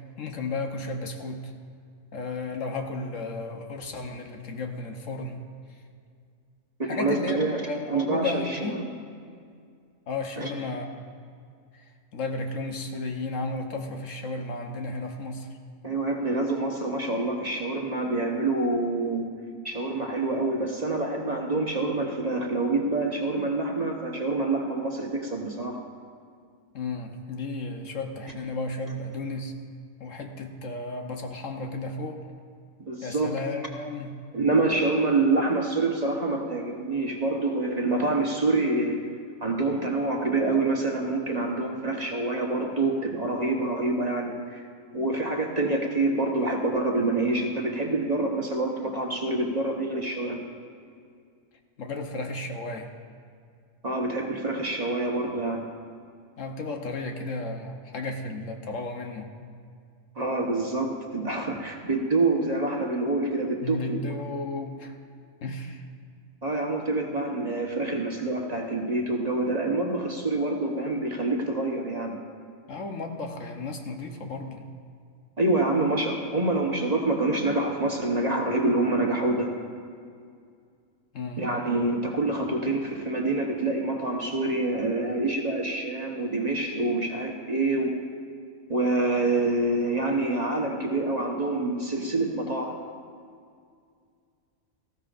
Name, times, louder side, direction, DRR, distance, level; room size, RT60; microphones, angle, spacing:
voice 1, 0.2-1.5 2.1-5.4 6.8-8.8 10.1-10.9 12.1-15.5 26.7-29.5 30.0-32.2 33.0-34.1 51.8-52.9 56.4-59.3 63.6-64.9 65.4-65.8 72.7-74.6 81.1-81.4, left 3 dB, 70° left, 3 dB, 1.4 m, -33 dB
voice 2, 6.8-8.8 10.4-10.5 15.8-19.3 19.6-25.8 28.3-28.4 32.9-33.3 34.3-39.0 39.4-44.7 44.9-50.4 53.8-55.6 60.2-64.0 66.4-72.2 75.4-79.5 81.4-88.0 88.7-92.7, right 2 dB, 30° right, 0 dB, 1.2 m, -26 dB
18.5 x 15.0 x 2.5 m, 2.2 s
omnidirectional pair, 1.4 m